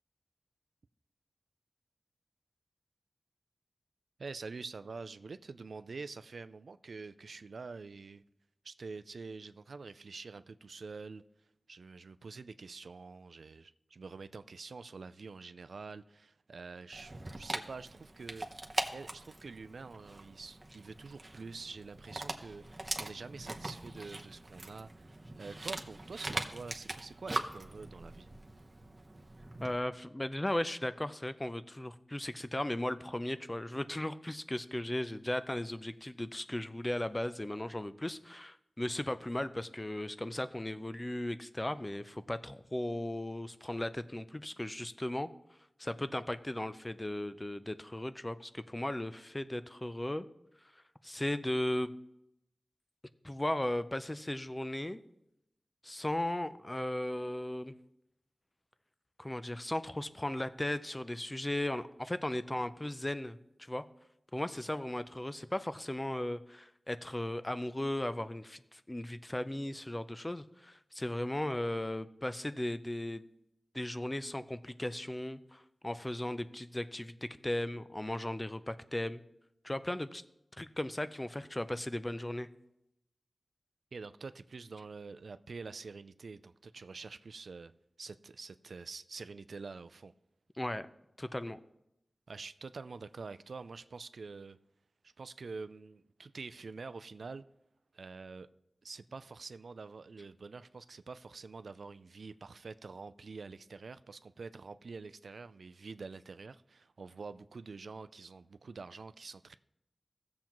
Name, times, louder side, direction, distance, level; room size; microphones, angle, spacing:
voice 1, 4.2-8.2 8.6-11.2 11.7-18.5 18.9-28.3 83.9-87.7 88.0-90.1 92.3-94.6 95.0-97.4 97.9-98.5 98.8-109.6, right 4 dB, 85° right, 0.3 m, -46 dB
Dog, 16.9-29.8, right 2 dB, 35° right, 0.8 m, -42 dB
voice 2, 29.6-45.3 45.8-50.3 51.0-51.9 53.2-55.0 55.8-57.7 59.2-63.8 64.3-73.2 73.7-79.2 79.6-80.2 80.6-82.5 90.6-90.9 91.2-91.6, left 1 dB, 20° left, 0.5 m, -36 dB
16.0 x 7.2 x 3.0 m
wide cardioid pair, 60°, 0 cm